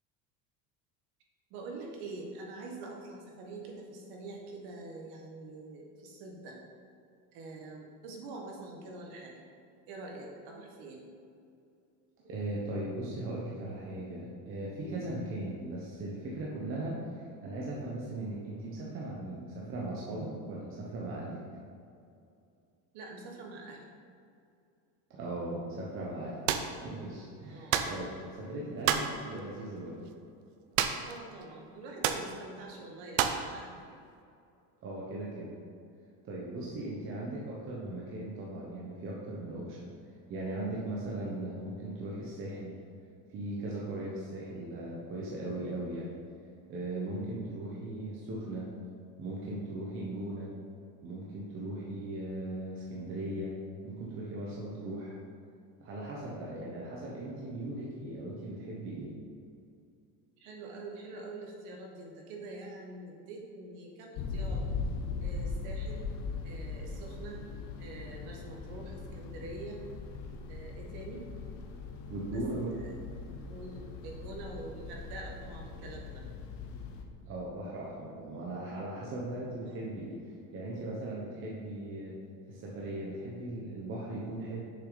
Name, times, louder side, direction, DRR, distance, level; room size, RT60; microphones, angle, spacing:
voice 1, 1.5-6.6 7.3-9.4 9.9-11.1 22.9-23.8 27.5-27.8 28.5-28.6 31.0-33.8 56.6-57.0 60.4-64.6 65.2-66.1 66.4-67.4 67.8-69.8 70.5-71.2 72.3-72.4 72.7-72.9 73.5-76.2 79.6-79.8, right 2 dB, 65° right, 0 dB, 1.6 m, -45 dB
voice 2, 12.2-21.4 25.1-30.0 34.8-35.6 36.2-39.9 40.3-42.8 43.3-46.2 46.7-48.7 49.2-50.5 51.0-53.5 53.8-55.2 55.8-59.1 72.1-72.8 77.3-80.2 80.5-82.1 82.5-84.6, right 1 dB, 35° right, -5 dB, 1.0 m, -38 dB
sound 1, 26.5-26.7 27.7-28.0 28.8-29.1 30.8-31.2 31.4-31.5 32.0-32.3 33.2-33.5, right 9 dB, 85° right, 0.7 m, -28 dB
sound 2, 64.2-77.0, left 4 dB, 45° left, 0.8 m, -40 dB
6.9 x 6.3 x 4.0 m, 2.4 s
cardioid pair, 165°, 38 cm